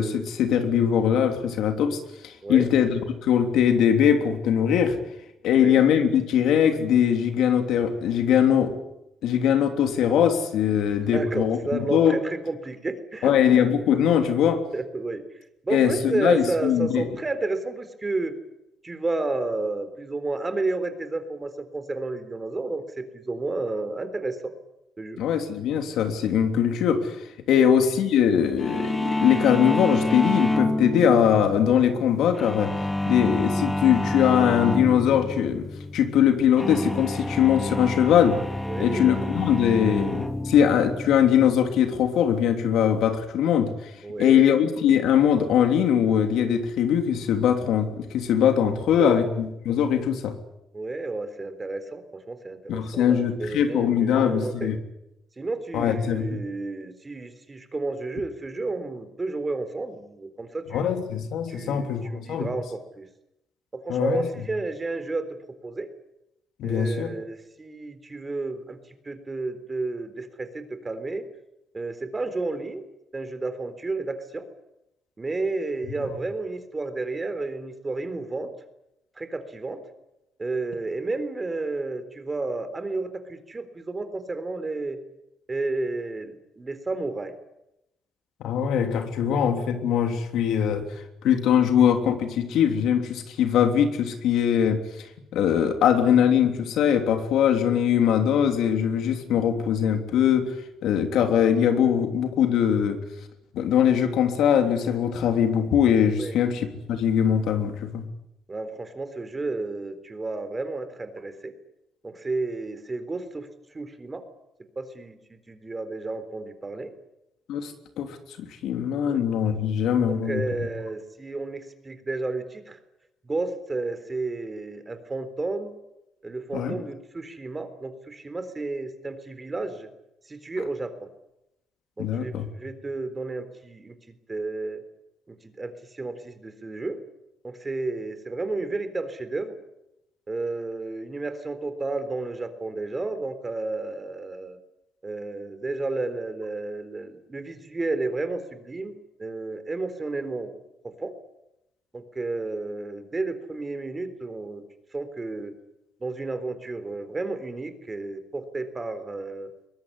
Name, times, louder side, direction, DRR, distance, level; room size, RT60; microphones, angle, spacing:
voice 1, 0.0-5.0 5.4-8.7 9.2-12.2 13.2-14.6 15.7-17.0 25.2-27.1 27.5-32.7 33.0-35.7 35.9-38.4 38.8-43.7 44.2-50.3 52.7-54.8 55.7-56.4 60.7-62.5 63.9-64.2 66.6-67.1 88.4-90.9 91.2-94.8 95.3-100.5 100.8-103.0 103.5-108.0 117.5-117.7 118.0-120.4 126.5-126.8 132.0-132.5, left 8 dB, 85° left, 6 dB, 3.2 m, -21 dB
voice 2, 5.5-5.8 11.1-13.3 14.7-18.4 18.8-24.5 25.0-25.2 27.5-27.7 38.7-39.3 44.0-44.7 49.0-49.2 50.7-54.7 55.4-60.9 61.5-63.1 63.7-65.4 65.6-65.9 66.6-71.3 71.7-72.8 73.1-74.5 75.2-78.5 79.2-79.8 80.4-85.0 85.5-87.4 89.2-89.4 106.2-106.4 108.5-111.5 112.0-114.2 114.8-116.9 119.0-119.2 120.0-122.8 123.2-125.7 126.2-129.9 130.3-130.9 132.0-134.8 135.3-137.0 137.4-139.5 140.3-144.6 145.0-148.9 149.2-150.5 150.8-151.1 151.9-154.6 154.9-155.5 156.0-159.5, right 3 dB, 25° right, 10 dB, 3.8 m, -31 dB
sound 1, 28.6-43.0, left 1 dB, 10° left, 2.5 m, -29 dB
22.5 x 19.0 x 10.0 m, 0.87 s
cardioid pair, 90°, 0 cm